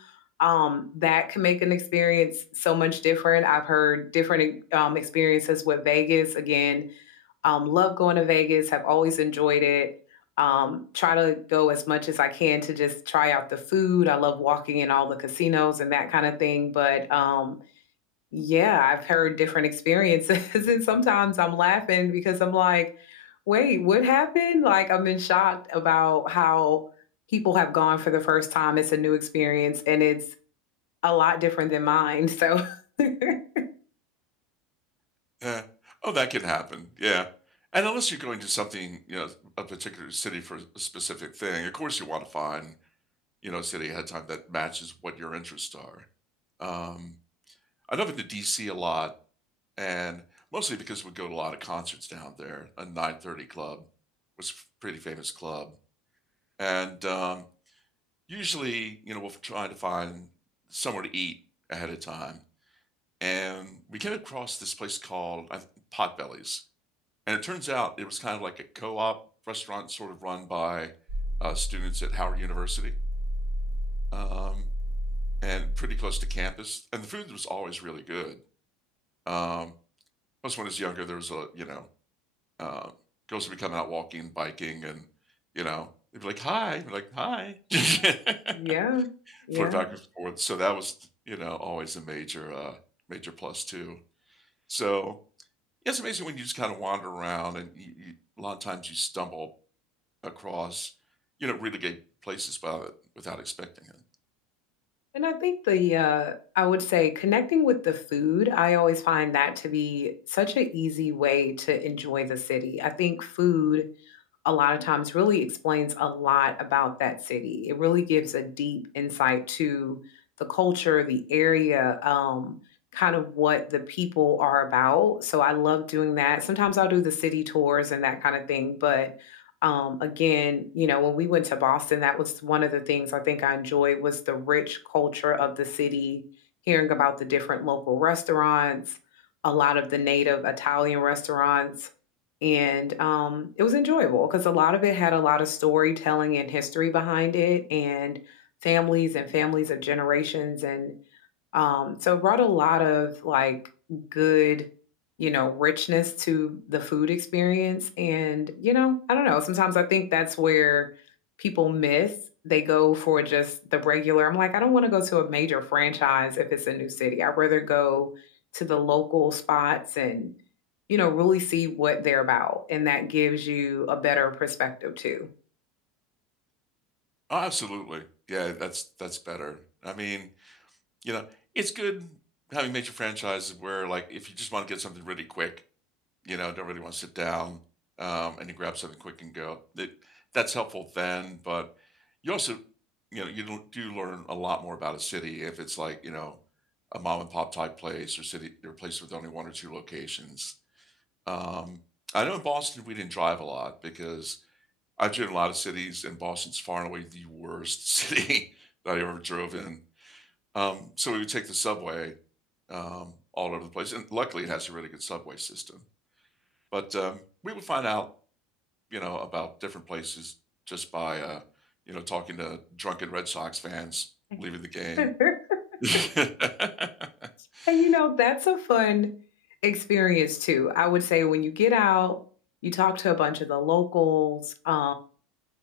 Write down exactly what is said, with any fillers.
Um, that can make an experience so much different. I've heard different um, experiences with Vegas. Again, um, love going to Vegas, have always enjoyed it. Um, try to go as much as I can to just try out the food. I love walking in all the casinos and that kind of thing. But um, yeah, I've heard different experiences, and sometimes I'm laughing because I'm like, wait, what happened? Like, I'm in shock about how people have gone for the first time. It's a new experience and it's a lot different than mine. So, Yeah. Oh, that can happen. Yeah. And unless you're going to something, you know, a particular city for a specific thing, of course you want to find, you know, a city ahead of time that matches what your interests are. Um, I know I've been to D C a lot, and mostly because we go to a lot of concerts down there. A nine thirty Club was a pretty famous club, and um, usually, you know, we'll try to find somewhere to eat ahead of time. And we came across this place called I th- Potbellies, and it turns out it was kind of like a co-op restaurant, sort of run by uh, students at Howard University, um, and pretty close to campus. And the food was always really good. Um, Plus, when I was younger, there was a, you know, uh, girls would be coming out walking, biking, and, you know, they'd be like, hi. I'd be like, hi. Yeah, Flirt yeah. back and forth. So that was, you know, always a major, uh, major plus too. So yeah, it's amazing when you just kind of wander around and you, you, a lot of times you stumble across, you know, really good places without, without expecting it. And I think the uh, I would say connecting with the food, I always find that to be such an easy way to enjoy the city. I think food a lot of times really explains a lot about that city. It really gives a deep insight to the culture, the area, um, kind of what the people are about. So I love doing that. Sometimes I'll do the city tours and that kind of thing. But um, again, you know, when we went to Boston, that was one of the things I think I enjoyed was the rich culture of the city, hearing about the different local restaurants, a lot of the native Italian restaurants. And um, it was enjoyable because a lot of it had a lot of storytelling and history behind it, and families and families of generations. And um, so it brought a lot of like good, you know, richness to the food experience. And, you know, I don't know. Sometimes I think that's where people miss. They go for just the regular. I'm like, I don't want to go to a major franchise if it's a new city. I'd rather go to the local spots and, you know, really see what they're about. And that gives you a better perspective too. Oh, absolutely. Yeah, that's that's better. I mean, you know, it's good having major franchises where, like, if you just want to get something really quick, you know, don't really want to sit down, um, and you grab something quick and go. That that's helpful then, but you also, you know, you don't, do learn a lot more about a city if it's like, you know, a mom and pop type place or city or a place with only one or two locations. Um, I know in Boston we didn't drive a lot because I've driven a lot of cities, and Boston's far and away the worst city that I ever drove in. Um, so we would take the subway um, all over the place, and luckily it has a really good subway system. But um, we would find out, you know, about different places just by, uh, you know, talking to drunken Red Sox fans leaving the game. And you know, that's a fun experience too. I would say when you get out, you talk to a bunch of the locals. Um,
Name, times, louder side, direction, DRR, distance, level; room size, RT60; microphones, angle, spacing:
voice 1, 0.4-2.3 2.6-6.8 7.4-9.9 10.4-17.6 18.3-26.8 27.3-30.2 31.0-33.4 88.6-89.1 89.5-89.8 105.1-113.8 114.4-120.0 120.5-122.5 122.9-136.2 136.7-138.8 139.4-141.9 142.4-148.2 148.6-150.9 151.5-153.6 153.9-154.6 155.2-160.9 161.4-162.1 162.4-168.1 168.5-170.3 170.9-175.3 225.0-225.3 227.7-229.1 229.6-232.2 232.6-234.9, left 10 dB, 85° left, 11 dB, 0.4 m, -24 dB
voice 2, 35.4-37.3 37.7-42.7 43.4-46.1 46.6-47.1 47.9-49.1 49.8-53.8 54.4-55.7 56.6-57.4 58.3-60.3 60.7-61.3 61.7-62.4 63.2-65.6 65.9-66.6 67.3-69.2 69.5-70.9 71.4-72.9 74.1-74.7 75.4-78.4 79.3-79.7 80.4-81.8 82.6-82.9 83.3-85.0 85.5-85.9 86.1-88.6 89.3-90.9 91.3-92.8 93.1-94.0 94.7-95.2 95.9-99.5 100.2-100.9 101.4-102.0 102.2-103.9 177.3-180.6 181.0-181.2 181.5-182.2 182.5-185.5 186.2-187.6 188.0-191.7 192.2-192.6 193.1-196.4 196.9-200.5 201.3-201.8 202.1-204.4 205.0-210.3 210.5-212.1 212.7-215.8 216.7-218.1 218.9-220.3 220.7-221.4 221.9-224.1 224.4-225.1 225.8-227.9, right 1 dB, 5° right, 9 dB, 0.3 m, -33 dB
sound 1, 71.1-76.5, equal, 80° right, 0.7 m, -29 dB
4.0 x 2.1 x 2.7 m, 0.39 s
supercardioid pair, 145°, 0 cm